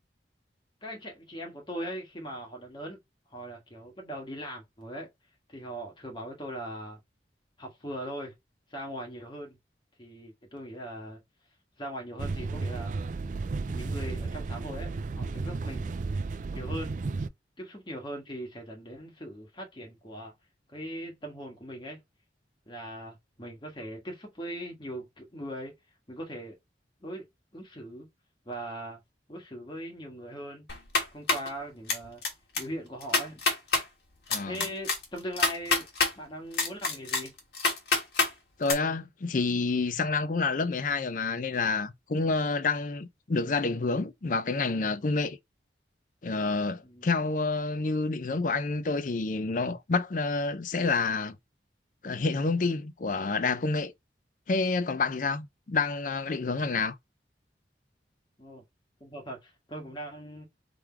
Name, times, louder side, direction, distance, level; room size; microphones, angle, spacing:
voice 1, 0.8-3.0 3.3-5.1 5.5-7.0 7.6-8.3 8.7-9.6 10.0-11.2 11.8-12.9 13.7-16.0 16.5-17.0 17.6-20.3 20.7-22.0 22.7-25.7 26.1-26.6 27.0-27.2 27.5-28.1 28.4-29.0 29.3-30.7 31.1-32.2 32.6-33.4 34.4-35.9 36.1-37.3 46.8-47.1 58.4-58.6 59.0-60.5, equal, 25° left, 1.4 m, -40 dB
sound 1, 12.2-17.3, right 3 dB, 45° right, 0.3 m, -33 dB
sound 2, 30.7-31.5 31.9-32.3 32.6-32.7 33.0-33.8 34.3-36.1 36.5-38.3 38.7-38.8, left 3 dB, 65° left, 2.0 m, -26 dB
voice 2, 34.3-34.6 38.6-45.4 46.2-51.4 52.0-53.9 54.5-57.0, left 3 dB, 45° left, 0.5 m, -28 dB
3.8 x 3.2 x 4.4 m
head